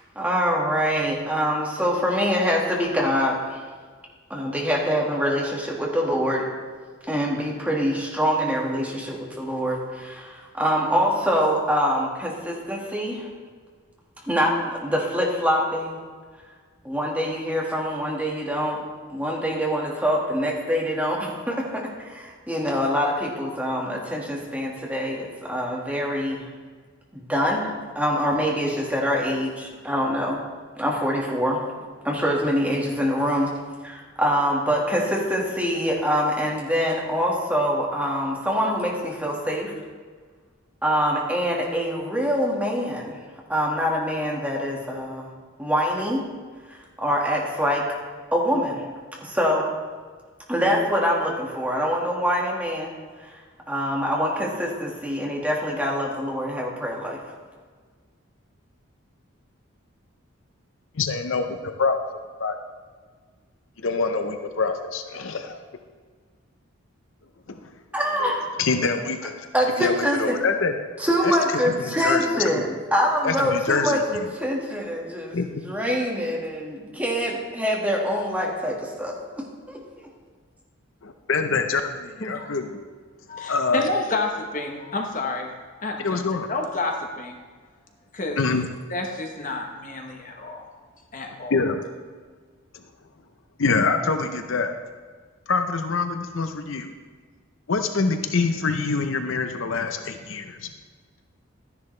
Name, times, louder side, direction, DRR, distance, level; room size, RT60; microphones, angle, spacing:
voice 1, 0.2-3.6 4.3-6.4 7.1-13.3 14.3-16.0 16.8-18.8 19.1-26.5 27.1-27.7 28.0-30.4 30.8-31.6 32.0-33.5 33.8-39.7 40.8-43.2 43.5-45.3 45.6-46.2 46.7-47.8 48.3-48.8 49.2-49.7 50.5-52.9 53.2-53.4 53.7-57.2 67.9-68.5 69.5-70.4 71.0-79.8, equal, 5° right, -3 dB, 1.8 m, -25 dB
voice 2, 61.0-61.9 62.4-62.6 63.8-65.6 67.5-67.6 68.2-68.3 68.6-69.4 69.8-70.7 71.2-71.4 71.8-72.4 73.2-74.2 75.3-75.5 81.0-82.8 83.5-83.9 86.0-86.5 88.4-88.7 91.5-91.8 93.6-94.8 95.5-96.9 97.7-100.7, left 4 dB, 70° left, 7 dB, 0.7 m, -25 dB
voice 3, 82.2-82.6 83.3-85.5 85.8-86.2 86.5-87.4 88.1-88.4 88.9-90.7 91.1-91.6, left 2 dB, 40° left, 2 dB, 1.0 m, -29 dB
13.0 x 10.5 x 3.3 m, 1.5 s
head